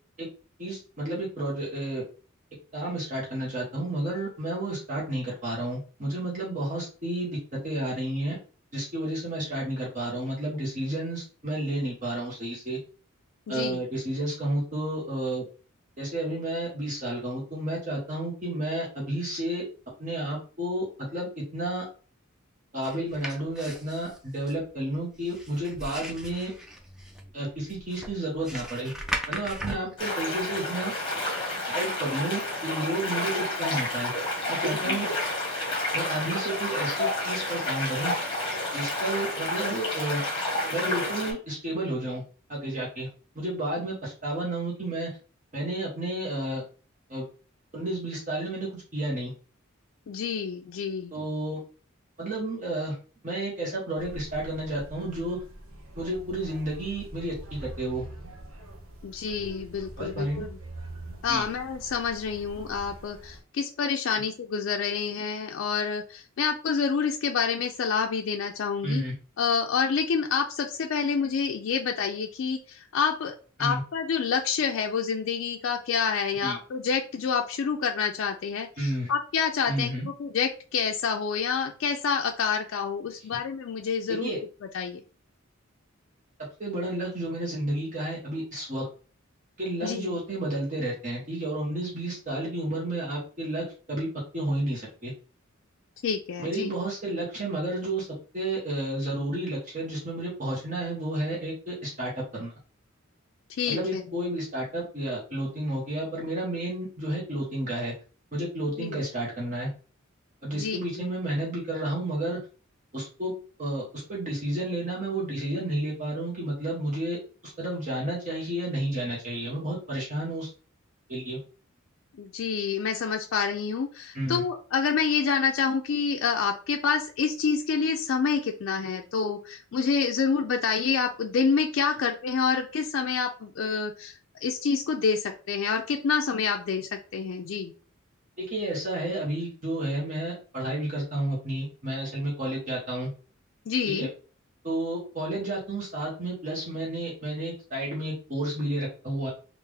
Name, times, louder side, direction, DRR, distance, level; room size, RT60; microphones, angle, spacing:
voice 1, 0.6-2.0 2.7-8.4 8.7-12.8 13.5-15.4 16.0-19.6 20.0-21.9 22.7-26.5 27.3-28.9 29.3-30.9 31.7-33.3 33.6-34.1 34.5-35.1 35.9-38.1 38.7-40.2 40.7-42.2 42.5-43.1 43.3-45.1 45.5-46.6 47.1-47.2 47.7-49.3 51.1-51.6 52.2-52.9 53.2-55.4 55.9-58.0 60.0-60.5 61.3-61.5 68.8-69.1 73.6-73.8 76.4-76.6 78.8-79.1 79.7-80.1 84.1-84.4 86.6-88.9 89.6-94.1 94.3-95.1 96.4-98.1 98.3-102.5 103.7-107.9 108.3-109.7 110.4-112.4 112.9-113.3 113.6-117.2 117.4-120.5 121.1-121.4 124.1-124.4 138.4-143.1 143.9-144.1 144.6-149.3, right 1 dB, 35° right, -6 dB, 1.1 m, -31 dB
voice 2, 13.5-13.8 29.7-29.9 34.7-35.1 50.1-51.1 59.0-60.6 61.2-69.0 69.4-73.3 73.6-84.3 84.7-85.0 89.8-90.1 96.0-96.7 103.6-104.0 108.8-109.0 110.5-111.1 122.2-134.1 134.4-137.7 143.7-144.1, left 6 dB, 65° left, 3 dB, 0.3 m, -28 dB
sound 1, 22.8-30.4, equal, 5° right, 0.4 m, -38 dB
sound 2, 30.0-41.3, left 1 dB, 25° left, 1.3 m, -30 dB
sound 3, 54.0-63.4, right 1 dB, 70° right, 0.7 m, -44 dB
3.4 x 2.5 x 3.4 m, 0.39 s
head